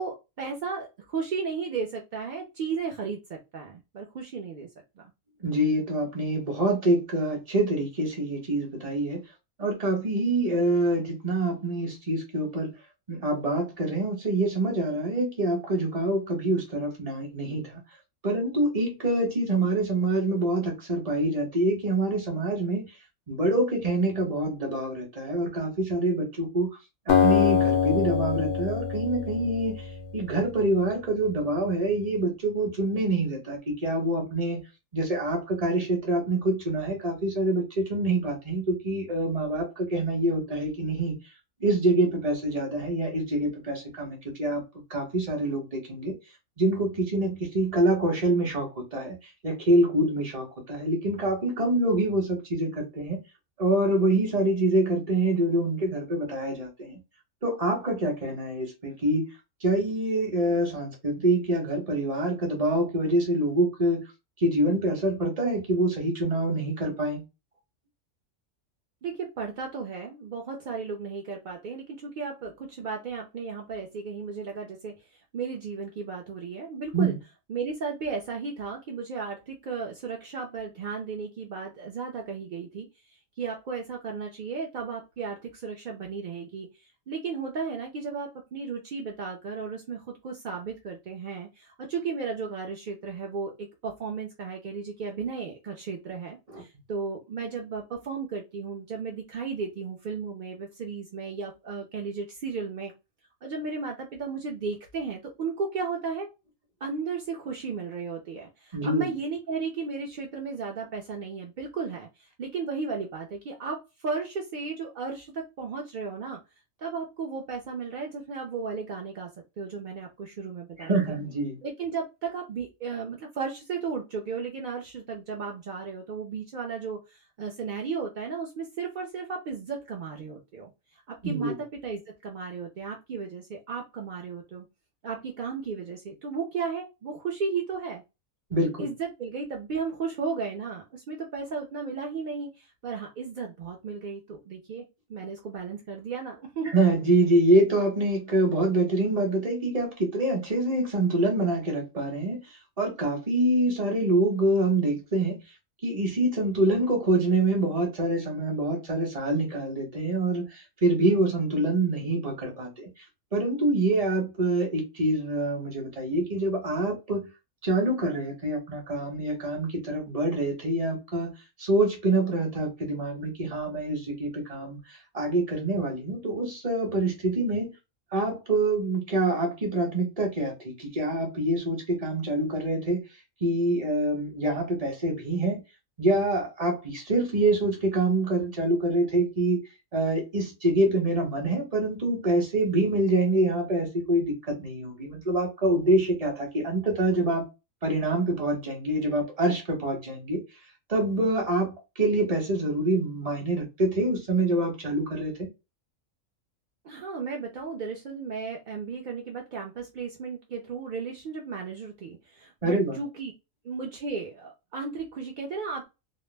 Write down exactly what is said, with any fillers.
तो पैसा खुशी नहीं दे सकता है, चीज़ें खरीद सकता है, पर खुशी नहीं दे सकता। जी, ये तो आपने बहुत एक अच्छे तरीके से ये चीज़ बताई है और काफ़ी ही अ, जितना आपने इस चीज़ के ऊपर उम, आप बात कर रहे हैं, उससे ये समझ आ रहा है कि आपका झुकाव कभी उस तरफ ना नहीं था। परंतु एक चीज़ हमारे समाज में बहुत अक्सर पाई जाती है कि हमारे समाज में बड़ों के कहने का बहुत दबाव रहता है और काफ़ी सारे बच्चों को अपने घर पे भी दबाव रहता है और कहीं न कहीं ये ये घर परिवार का जो दबाव है, ये बच्चों को चुनने नहीं देता कि क्या वो अपने जैसे आपका कार्यक्षेत्र आपने खुद चुना है, काफ़ी सारे बच्चे चुन नहीं पाते हैं क्योंकि अ, माँ-बाप का कहना ये होता है कि नहीं, इस जगह पे पैसे ज़्यादा है या इस जगह पे पैसे कम है क्योंकि आप काफ़ी सारे लोग देखेंगे, जिनको किसी न किसी कला-कौशल में शौक होता है या खेल-कूद में शौक होता है, लेकिन काफ़ी कम लोग ही वो सब चीज़ें करते हैं और वही सारी चीज़ें करते हैं जो-जो उनके घर पे बताए जाते हैं। तो आपका क्या कहना है इस पे कि क्या ये अ, सांस्कृतिक या घर परिवार का दबाव की वजह से लोगों के के जीवन पे असर पड़ता है कि वो सही चुनाव नहीं कर पाएँ? देखिए, पढ़ता तो है, बहुत सारे लोग नहीं कर पाते हैं, लेकिन चूँकि आप कुछ बातें आपने यहाँ पर ऐसी कहीं, मुझे लगा जैसे मेरे जीवन की बात हो रही है। हुँ, बिल्कुल, मेरे साथ भी ऐसा ही था कि मुझे आर्थिक अ, सुरक्षा पर ध्यान देने की बात ज़्यादा कही गई थी, कि आपको ऐसा करना चाहिए, तब आपकी आर्थिक सुरक्षा बनी रहेगी। लेकिन होता है ना कि जब आप अपनी रुचि बताकर और उसमें खुद को साबित करते हैं, और चूँकि मेरा जो कार्यक्षेत्र है, वो एक परफ़ॉर्मेंस का है, कह लीजिए कि अभिनय का क्षेत्र है। तो मैं जब परफ़ॉर्म करती हूँ, जब मैं दिखाई देती हूँ फ़िल्मों में, वेब सीरीज़ में या अ, कह लीजिए सीरियल में, और जब मेरे माता-पिता मुझे देखते हैं, तो उनको क्या होता है, अंदर से खुशी मिल रही होती है। अब जी। मैं ये नहीं कह रही कि मेरे क्षेत्र में ज़्यादा पैसा नहीं है, बिल्कुल है। लेकिन वही वाली बात है कि आप फ़र्श से जो अर्श तक पहुँच रहे हो ना, तब आपको वो पैसा मिल रहा है जिसमें आप वो वाले गाने गा सकते हो, जो मैंने आपको शुरू में बताए थे। जी। लेकिन जब तक आप बी अ, मतलब फर्श से तो उठ चुके हो, लेकिन अर्श तक जब आप जा रहे हो, तो वो बीच वाला जो अ, सिनेरियो होता है ना, उसमें सिर्फ़ और सिर्फ़ आप इज़्ज़त कमा रहे होते हो। आपके जी। माता-पिता इज़्ज़त कमा रहे होते हैं आपकी वज़ह से, आप कमा रहे होते हो, आपके काम की वज़ह से। तो वो क्या है? वो खुशी ही तो है। कि बिल्कुल। इज़्ज़त मिल गई तब भी हम खुश हो गए ना, उसमें तो पैसा उतना मिला ही नहीं, पर हाँ, इज़्ज़त बहुत मिल गई, तो देखिए मैंने इसको बैलेंस कर दिया ना। हाँ, जी, जी। ये तो आपने एक बहुत बेहतरीन बात बताई कि, कि आप कितने अच्छे से एक संतुलन बना के रख पा रहे हैं और काफ़ी सारे लोग हम देखते हैं कि इसी संतुलन को खोजने में बहुत सारे समय, बहुत सारे साल निकाल देते हैं और फिर भी वो संतुलन नहीं पकड़ पाते। परंतु ये आप एक चीज़ मुझे बताइए कि जब आप चालू कर रहे थे अपना काम या काम की तरफ बढ़ रहे थे या आपका सोच पिनप रहा था आपके दिमाग में कि हाँ, मैं इस जगह पे काम आगे करने वाली हूँ, तो उस परिस्थिति में आप अ, क्या आपकी प्राथमिकता क्या थी? कि क्या आप ये सोच के काम चालू कर रहे थे कि अ, यहाँ पे पैसे भी हैं या आप सिर्फ़ ये सोच के काम कर चालू कर रहे थे कि अ, इस जगह पे मेरा मन है, परंतु पैसे भी मिल जाएँगे यहाँ पे ऐसी कोई दिक्कत नहीं होगी? मतलब आपका उद्देश्य क्या था कि अंततः जब आप परिणाम पे पहुँच जाएँगे, जब आप अर्श पे पहुँच जाएँगे, तब आपके लिए पैसे ज़रूरी मायने रखते थे उस समय जब आप चालू कर रहे थे? हाँ, मैं बताऊँ, दरअसल मैं एमबीए करने के बाद कैंपस प्लेसमेंट के थ्रू रिलेशनशिप मैनेजर थी। अरे बट वाह! चूँकि मुझे अ, आंतरिक खुशी कहते हैं ना,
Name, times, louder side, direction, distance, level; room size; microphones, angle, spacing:
voice 1, 0.0-4.7 5.0-5.1 69.0-77.2 77.5-102.9 103.4-106.3 106.8-116.4 116.8-119.3 119.6-121.0 121.6-134.7 135.0-138.0 138.8-146.7 206.8-213.3 213.6-215.8, right 5 dB, 60° right, 0.5 m, -34 dB
voice 2, 5.4-9.2 9.6-12.7 13.1-17.7 18.2-22.9 23.3-26.7 27.1-29.8 30.1-34.6 34.9-41.1 41.6-44.6 44.9-46.1 46.6-49.2 49.4-53.2 53.6-57.0 57.4-59.3 59.6-64.0 64.4-67.2 76.9-77.2 96.5-96.6 108.7-109.1 120.8-121.6 131.2-131.6 138.5-138.9 146.7-152.4 152.8-155.4 155.8-162.9 163.3-167.3 167.6-171.3 171.6-174.8 175.1-177.7 178.1-183.0 183.4-185.6 186.0-189.6 189.9-197.5 197.8-200.4 200.9-205.5 212.6-213.0, right 2 dB, 35° right, 0.8 m, -26 dB
Acoustic guitar, 27.1-30.3, left 7 dB, 65° left, 0.5 m, -24 dB
2.3 x 2.0 x 3.2 m
omnidirectional pair, 1.3 m